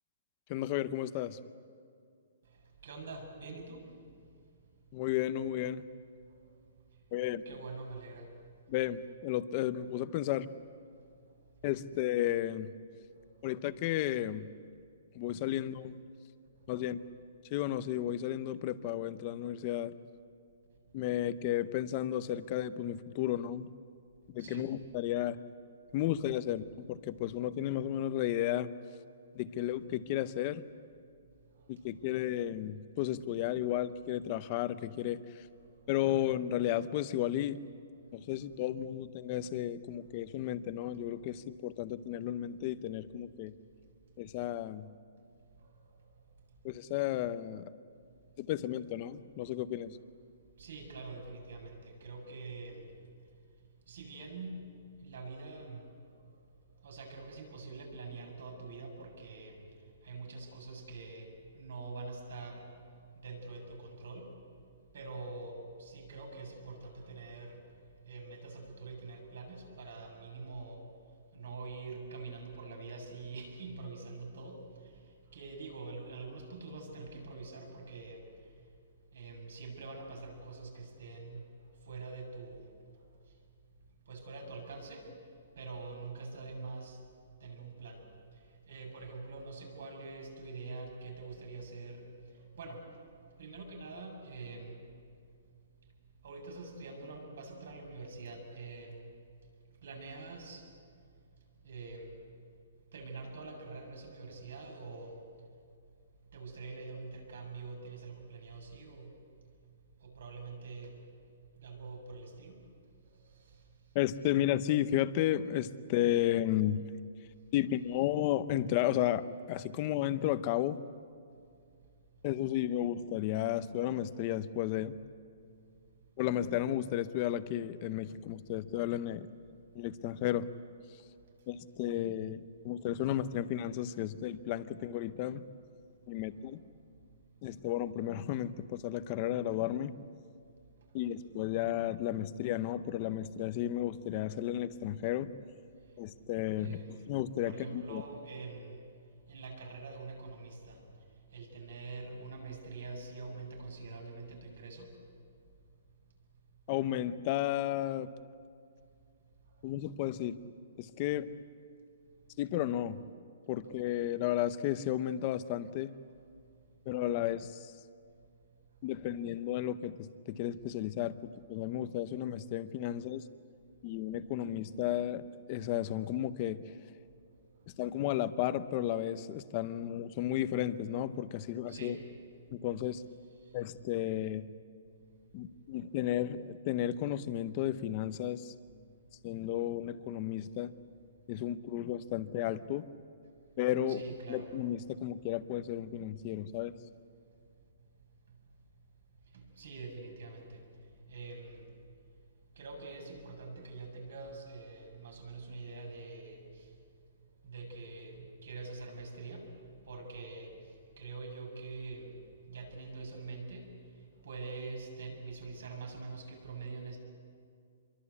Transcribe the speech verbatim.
¿Qué onda, Javier? ¿Cómo estás? ¿Qué onda? ¿Bien y tú? Muy bien, muy bien. Qué Oye, bueno, me alegra. ve, el ot- eh, me puse a pensar, este, ahorita que voy saliendo, más bien, sí, bueno, sí, voy saliendo de prepa, voy a entrar a la universidad, me quedé pensando acerca de pues, mi futuro, ¿no? De qué me Sí, gustaría, qué me gustaría hacer, ¿no? Porque pues uno tiene más o menos la idea de qué, le- qué quiere hacer y qué quiere, pues, estudiar igual, qué quiere trabajar, qué quiere. Pero en realidad, pues igual y no sé si todo el mundo tenga ese, como que eso en mente, ¿no? Yo creo que es importante tenerlo en mente y tener como que esa, pues esa, ese pensamiento, ¿no? No sé qué opinas. sí, claro, definitivamente. Creo que si bien la vida, mm, o sea, creo que es imposible planear toda tu vida porque hay muchas cosas que no van a estar dentro de tu control, pero sí creo que es importante tener eh, metas a futuro y tener planes para mínimo no ir caminando por la vida así improvisando todo. Que digo, en algunos puntos vas a tener que improvisar porque em, siempre van a pasar cosas que estén fuera de tu, pues fuera de tu alcance, pero nunca está de más tener un plan. Eh, por ejemplo, no sé cuál es tu idea, qué te gustaría hacer. Bueno, primero que nada, em, ahorita estás estudiando, la- vas a entrar a la universidad. Em, ¿planeas em, terminar toda la carrera en esa universidad o te gustaría ir allá a un intercambio? ¿Tienes algo planeado así o, o probablemente algo por el estilo? Este, mira, sí, fíjate, este, sí, no entrar, o sea, así como entro a cabo, eso sí, me gustaría estudiar una maestría después de, por la maestría no me gustaría estudiarla aquí en México, me gustaría estudiarla en el, en el extranjero. Este, me gustaría hacer una maestría en finanzas, que es el plan que tengo ahorita, mi meta. Este, bueno, primeramente pasar la carrera, graduarme y después ya la maestría, ¿no? Pero la maestría sí me gustaría hacerla en el extranjero. Este, Ok. me gustaría Por que... ejemplo, en, en la carrera de un economista, el tener una maestría sí aumenta considerablemente tu ingreso. Aumenta, ¿cómo se puede decir? Es que sí, pero no, porque la verdad es que sí aumenta bastante, pero a la vez dependiendo de lo que te, te quieres especializar, porque pues a mí me gustaría hacer una maestría en finanzas y un economista, esas son como que están como a la par, pero a la vez están, son muy diferentes, ¿no? Porque así, así Sí, es. Entonces, este, y tener, tener conocimiento de finanzas siendo un economista es un plus bastante alto, pero sí, un claro. economista como quiera puede ser un financiero, ¿sabes? Sí, definitivamente. Em, creo que es importante que ya tengas eh, más o menos una idea de, de que quieres hacer maestría, porque creo yo que ya teniendo eso en mente, puedes ten- visualizar más o menos qué promedio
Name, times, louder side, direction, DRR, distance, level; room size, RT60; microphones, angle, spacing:
voice 1, 0.5-1.4 4.9-5.9 7.1-7.4 8.7-10.5 11.6-12.7 13.4-14.5 15.1-16.0 16.7-17.0 17.5-19.9 20.9-23.7 24.3-25.4 25.9-28.7 29.3-30.6 31.7-35.4 35.9-37.6 38.1-43.5 44.2-44.9 46.6-47.7 48.4-50.0 113.9-116.9 117.5-120.8 122.2-125.0 126.2-129.3 129.7-130.5 131.5-135.4 136.1-136.6 137.4-140.0 140.9-145.4 146.0-146.8 147.1-148.0 156.7-158.1 159.6-160.4 160.8-161.3 162.4-163.0 163.5-165.9 166.9-167.7 168.8-173.2 173.8-176.7 177.8-182.0 182.5-183.0 183.5-184.4 185.3-188.5 189.2-190.7 191.3-192.9 193.6-194.0 194.3-196.7, left 12 dB, 25° left, 13 dB, 0.7 m, -33 dB
voice 2, 2.8-3.8 7.5-8.3 24.4-24.7 50.6-52.9 53.9-54.7 55.0-55.8 56.8-59.5 60.0-61.3 61.5-62.6 63.2-64.3 64.9-67.6 68.1-70.8 71.3-74.6 75.3-78.2 79.1-81.4 81.9-82.7 84.1-85.0 85.6-87.0 87.4-88.0 88.7-92.1 92.3-92.8 93.4-94.8 96.2-99.0 99.8-100.6 101.6-102.1 102.9-105.2 106.3-109.1 110.0-111.0 111.6-112.6 146.6-147.1 147.5-148.9 149.3-150.8 151.3-154.9 181.7-182.0 193.9-194.5 199.3-200.6 201.1-201.7 202.6-206.6 207.4-209.5 209.8-210.5 211.0-212.1 212.5-213.7 214.2-217.0, right 3 dB, 65° right, 2 dB, 7.4 m, -44 dB
27.5 x 23.0 x 8.4 m, 2.3 s
hypercardioid pair, 175°, 0 cm